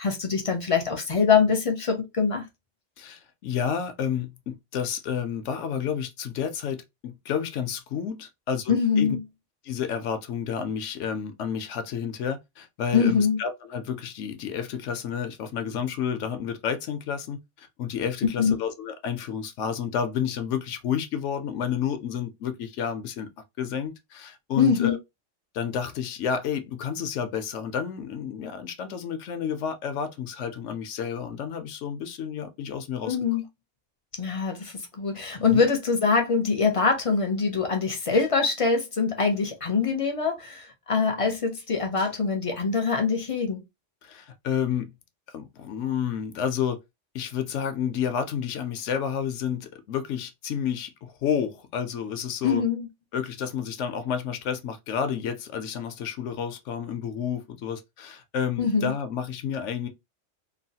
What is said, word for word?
Hast du dich dann vielleicht auch selber 'n bisschen verrückt gemacht? Ja, ähm, das, ähm, war aber, glaube ich, zu der Zeit, glaube ich, ganz gut. Also, eben Mhm. diese Erwartungen da an mich ähm, an mich hatte hinterher, weil, ähm, es Mhm. gab dann halt wirklich die die elfte Klasse, ne? Ich war auf 'ner Gesamtschule, da hatten wir dreizehn Klassen und die elfte Klasse Mhm. war so 'ne Einführungsphase und da bin ich dann wirklich ruhig geworden und meine Noten sind wirklich, ja, 'n bisschen abgesenkt. Und, äh, Mhm. dann dachte ich: „Ja, ey, du kannst es ja besser.“ Und dann, ähm, ja, entstand da so 'ne kleine Gewa Erwartungshaltung an mich selber und dann habe ich so 'n bisschen ja, bin ich aus mir rausgekommen. Mhm. Ja, das ist gut. Und Mhm. würdest du sagen, die Erwartungen, die du an dich selber stellst, sind eigentlich angenehmer, äh, als jetzt die Erwartungen, die andere an dich hegen? Ähm, hm, also, ich würde sagen, die Erwartungen, die ich an mich selber habe, sind wirklich ziemlich hoch. Also, es ist so Mhm. wirklich, dass man sich dann auch manchmal Stress macht. Grade jetzt, als ich dann aus der Schule rauskam, im Beruf und so was, ähm, Mhm. da mache ich mir eigen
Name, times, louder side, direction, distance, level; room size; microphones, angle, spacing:
voice 1, 0.0-2.5 8.7-9.2 12.9-13.4 18.4-18.6 24.6-25.0 33.0-33.4 34.2-43.6 52.4-52.9 58.6-58.9, left 5 dB, 40° left, 0.5 m, -24 dB
voice 2, 3.0-9.2 9.6-23.3 23.6-25.0 25.5-33.2 35.5-35.6 44.0-44.9 45.3-46.8 47.1-52.6 53.1-59.9, left 8 dB, 80° left, 0.9 m, -30 dB
3.0 x 2.3 x 2.7 m
omnidirectional pair, 1.2 m